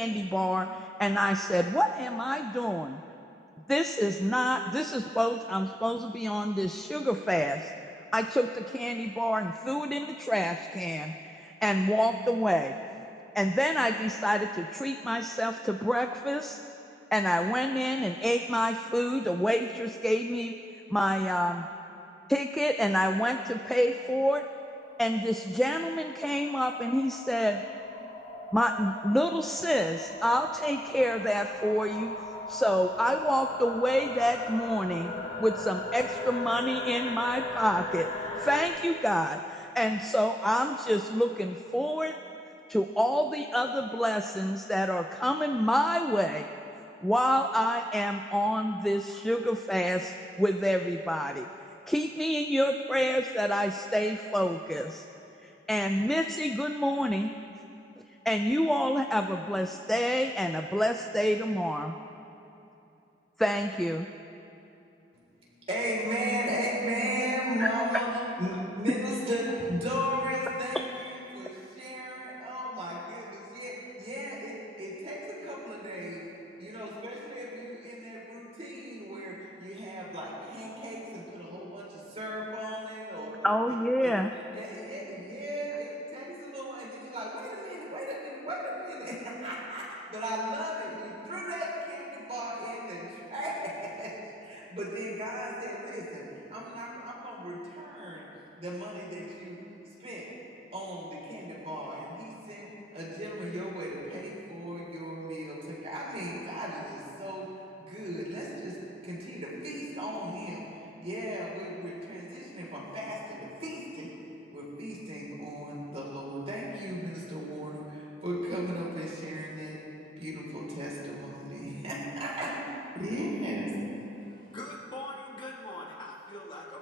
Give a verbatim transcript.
candy bar, and I said, what am I doing? This is not, this is supposed, I'm supposed to be on this sugar fast. I took the candy bar and threw it in the trash can and walked away. And then I decided to treat myself to breakfast, and I went in and ate my food. The waitress gave me my um, ticket, and I went to pay for it. And this gentleman came up and he said, my little sis, I'll take care of that for you. So I walked away that morning with some extra money in my pocket. Thank you, God. And so I'm just looking forward to all the other blessings that are coming my way while I am on this sugar fast with everybody. Keep me in your prayers that I stay focused. And Mitzi, good morning. And you all have a blessed day and a blessed day tomorrow. Thank you. Amen, amen, Mama Minister Doris. Thank you for sharing. Oh my goodness, yeah, yeah. It, it takes a couple of days, you know, especially if you're in that routine where you have like pancakes and put a whole bunch of syrup on it, or oh yeah, yeah, it, yeah. It takes a little, and then you're like, wait a minute, wait a minute, wait a minute. But I love it. You threw that candy bar in the trash. But then God said, listen, I'm not, I'm going to return the money that you spent on the candy bar. And he sent a gentleman your way to pay for your meal ticket. I mean, God is just so good. Let's just continue to feast on him. Yeah, we're, we're transitioning from fasting to feasting. We're feasting on the Lord. Thank you, Minister Warner, for coming up and sharing that beautiful testimony. Yes. Good morning, good morning. I feel like a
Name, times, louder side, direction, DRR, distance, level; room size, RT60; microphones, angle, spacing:
voice 1, 0.0-3.0 3.7-7.7 8.1-12.8 13.3-16.6 17.1-20.5 20.9-21.7 22.3-24.4 25.0-27.6 28.5-32.1 32.5-35.1 35.4-38.1 38.4-42.1 42.7-46.5 47.0-51.5 51.9-55.0 55.4-57.3 58.3-61.9 63.4-64.1 67.6-67.7 83.4-84.3, equal, ahead, 4 dB, 0.3 m, -28 dB
sound 1, 23.7-38.7, left 2 dB, 45° left, 3.5 m, -38 dB
voice 2, 65.7-76.2 76.6-83.4 84.0-94.1 94.4-96.2 96.5-98.2 98.6-99.6 100.0-100.2 100.7-107.5 107.8-108.8 109.0-110.6 111.0-114.1 114.5-119.8 120.2-123.7, equal, 35° right, -4 dB, 3.9 m, -36 dB
voice 3, 124.1-126.8, left 1 dB, 25° left, -2 dB, 1.6 m, -42 dB
22.0 x 13.5 x 3.3 m, 2.9 s
head